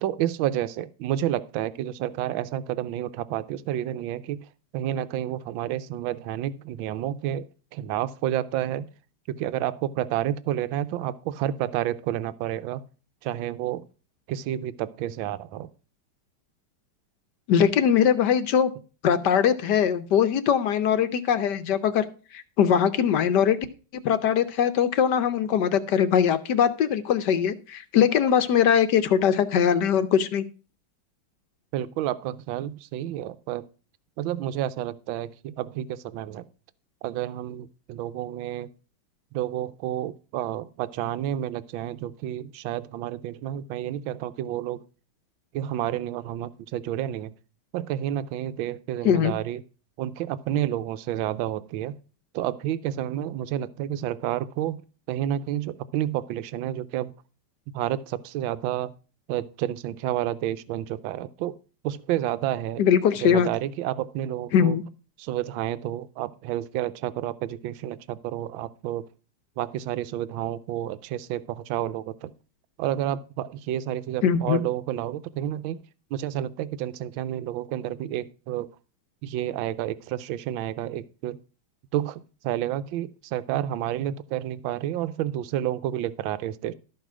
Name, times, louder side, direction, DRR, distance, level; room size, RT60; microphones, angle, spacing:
voice 1, 0.0-4.5 4.7-7.5 7.7-8.9 9.3-12.8 13.2-13.8 14.3-15.7 31.7-33.6 34.2-36.5 37.0-38.7 39.3-44.8 45.5-47.3 47.7-49.6 50.0-52.0 52.3-54.8 55.1-57.1 57.7-58.9 59.3-61.5 61.8-62.8 63.2-64.8 65.2-69.0 69.6-72.3 72.8-75.8 76.1-78.7 79.2-81.4 81.9-86.7, right 12 dB, 75° right, 14 dB, 1.4 m, -30 dB
voice 2, 17.5-18.7 19.0-22.0 22.3-23.6 24.0-30.4 49.0-49.3 62.8-63.5 64.5-64.8 74.2-74.6, left 8 dB, 65° left, 12 dB, 1.2 m, -21 dB
13.0 x 5.0 x 6.1 m, 0.36 s
omnidirectional pair, 2.3 m